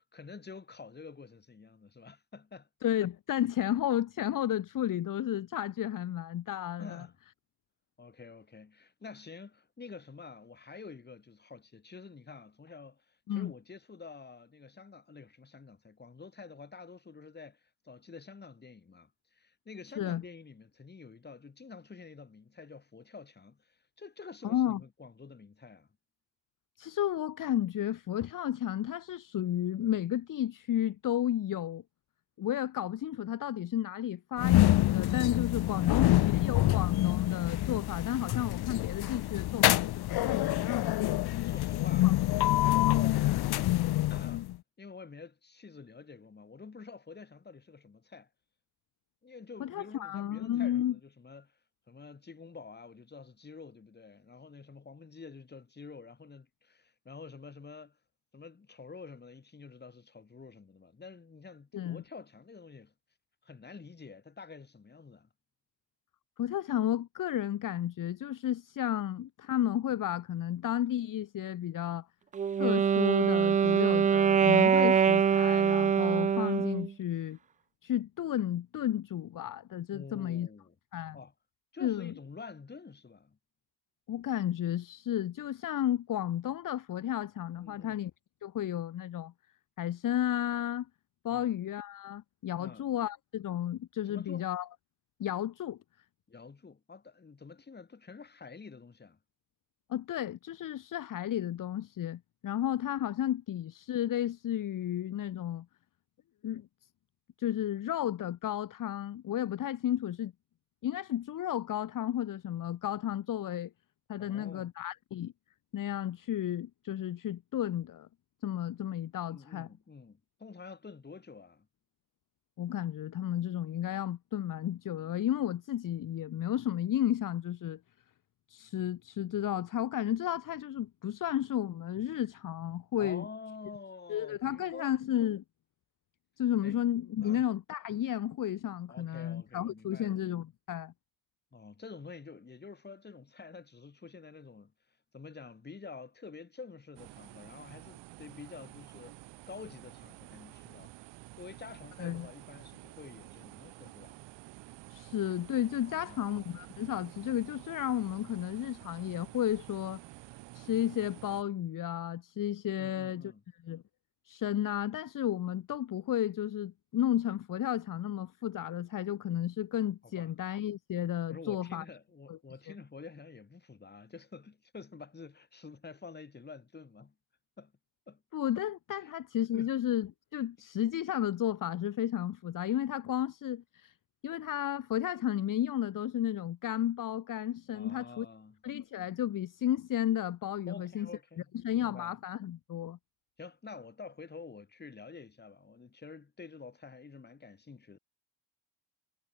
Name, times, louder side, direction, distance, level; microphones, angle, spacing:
voice 1, 0.1-2.7 6.8-7.2 8.0-25.9 35.6-36.2 41.3-42.6 42.8-44.5 44.8-48.3 49.2-51.6 51.9-58.0 58.3-62.9 63.4-65.3 79.9-80.8 81.1-81.3 81.7-83.4 87.6-88.0 91.3-91.6 92.6-92.9 94.0-94.5 96.3-99.2 114.2-114.7 119.2-121.7 133.0-134.9 136.6-136.8 137.2-137.5 138.9-140.2 141.5-151.0 151.4-154.2 155.9-156.4 162.8-163.4 170.0-170.3 171.3-177.1 177.6-177.7 178.1-178.2 179.0-179.1 179.5-179.7 187.7-188.6 190.7-192.2 193.4-198.0, left 5 dB, 25° left, 7.0 m, -49 dB
voice 2, 2.8-7.0 13.3-13.5 20.0-20.2 24.4-24.8 26.8-31.8 32.4-41.0 42.0-42.1 49.6-50.9 61.7-62.0 66.4-72.1 72.6-77.4 77.8-80.5 80.9-81.2 81.8-82.1 84.1-88.1 88.4-89.3 89.8-90.9 91.2-94.7 95.2-95.8 99.9-105.7 106.4-106.7 107.4-110.3 110.8-113.7 114.1-115.3 115.7-118.1 118.4-119.7 122.6-127.8 128.5-133.3 134.1-135.4 136.4-140.9 152.0-152.3 154.9-160.0 160.5-163.3 163.6-163.8 164.3-171.8 172.3-172.4 172.7-172.8 178.3-183.9 184.2-188.3 188.6-191.1 191.6-193.0, left 11 dB, 50° left, 1.9 m, -33 dB
sound 1, 34.4-44.6, left 15 dB, 65° left, 1.5 m, -27 dB
Wind instrument woodwind instrument, 72.3-76.9, right 7 dB, 20° right, 0.3 m, -24 dB
sound 2, 147.0-161.4, right 20 dB, 90° right, 4.8 m, -51 dB
cardioid pair, 130°, 41 cm